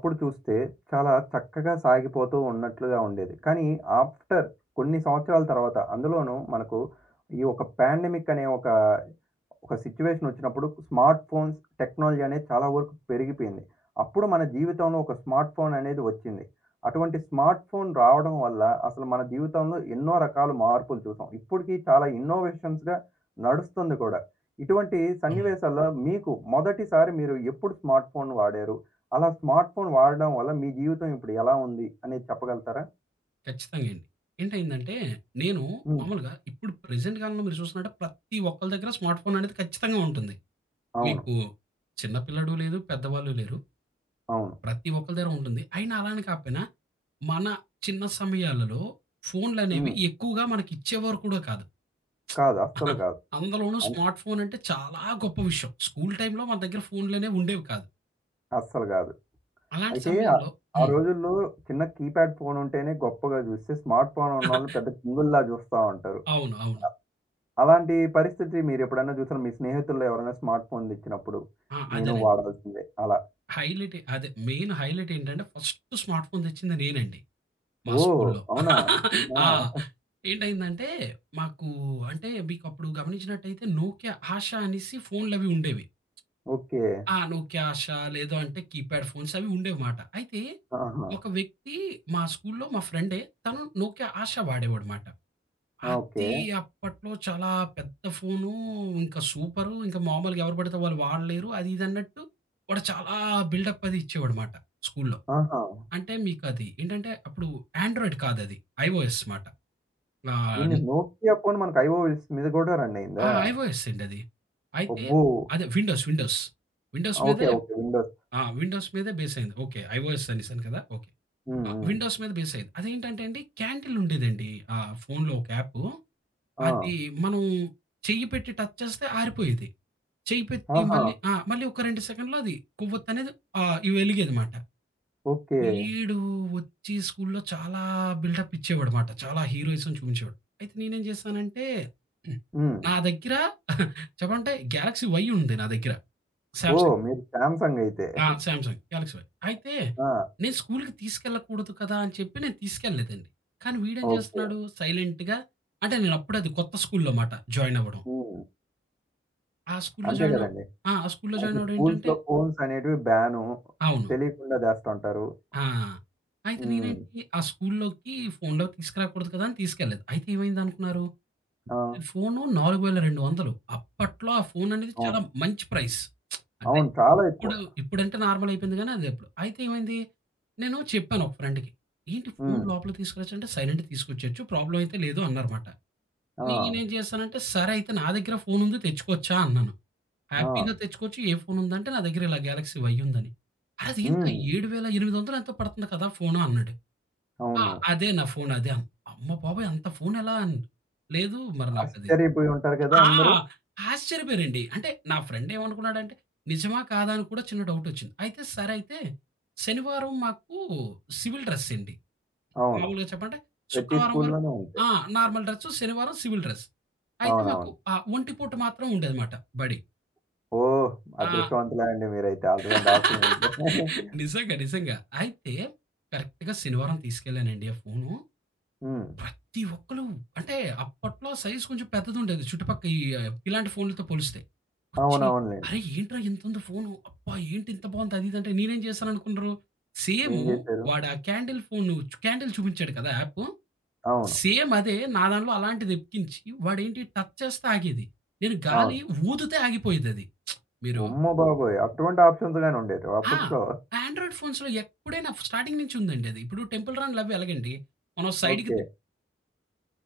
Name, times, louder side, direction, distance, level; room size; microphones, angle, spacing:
voice 1, 0.0-4.5 4.8-6.9 7.3-9.1 9.7-11.5 11.8-13.6 14.0-16.5 16.8-23.0 23.4-24.2 24.6-28.8 29.1-32.9 35.9-36.1 40.9-41.2 44.3-44.5 49.7-50.0 52.3-53.1 53.8-53.9 58.5-59.1 59.9-60.4 60.7-66.2 67.6-71.4 71.9-73.2 77.9-78.9 79.3-79.7 86.5-87.1 90.7-91.2 95.8-96.5 105.3-105.9 110.5-113.5 114.9-115.5 117.2-118.0 121.5-122.0 126.6-126.9 130.7-131.1 135.2-135.9 142.5-142.9 146.7-148.2 150.0-150.3 154.0-154.5 158.1-158.4 160.0-160.6 161.4-163.6 164.1-165.3 166.6-167.0 171.7-172.0 175.0-175.1 176.6-177.5 182.4-182.7 186.4-186.8 190.4-190.7 194.0-194.5 197.4-197.8 201.7-203.3 212.6-212.9 213.7-214.7 217.2-217.7 220.5-223.3 223.6-224.1 228.8-229.2 235.0-235.7 240.2-240.9 244.0-244.4 248.7-248.9 251.0-253.7 258.4-258.8, right 1 dB, 5° right, 0.9 m, -25 dB
voice 2, 33.5-34.0 34.4-36.4 36.6-40.4 41.0-41.5 42.0-43.6 44.6-46.7 47.2-48.9 49.2-51.6 52.9-53.0 53.3-57.8 59.7-60.5 60.8-60.9 64.4-64.8 66.3-66.8 71.7-72.3 73.5-77.2 77.8-79.9 80.2-85.8 87.1-90.6 91.1-95.0 95.8-102.2 102.7-104.5 105.0-105.2 105.9-109.4 110.2-110.8 113.2-114.2 114.7-115.1 115.5-116.5 116.9-117.6 118.3-121.0 121.6-126.0 126.6-127.7 128.0-129.7 130.3-134.6 135.6-140.3 140.6-141.9 142.2-142.4 142.8-146.0 146.5-146.8 148.2-149.9 150.4-153.2 153.6-155.4 155.8-158.0 159.7-160.5 160.8-162.1 163.8-164.1 165.5-166.0 166.4-171.1 171.9-176.1 176.6-176.7 177.4-177.7 177.9-180.1 180.6-181.6 182.1-185.7 186.4-189.7 190.3-193.3 193.8-196.7 197.5-200.6 201.1-202.1 202.9-203.4 203.8-206.1 206.5-209.1 209.6-212.0 212.7-213.4 213.7-214.3 214.8-216.7 217.2-219.3 219.5-219.8 221.2-221.5 222.6-225.7 226.1-228.2 229.2-234.4 235.2-235.3 235.6-237.0 237.3-239.6 240.0-243.5 244.3-248.1 248.4-250.5 250.8-251.2 253.2-253.5 253.9-257.8 258.2-258.7, right 3 dB, 55° right, 0.8 m, -29 dB
4.4 x 2.3 x 4.5 m
head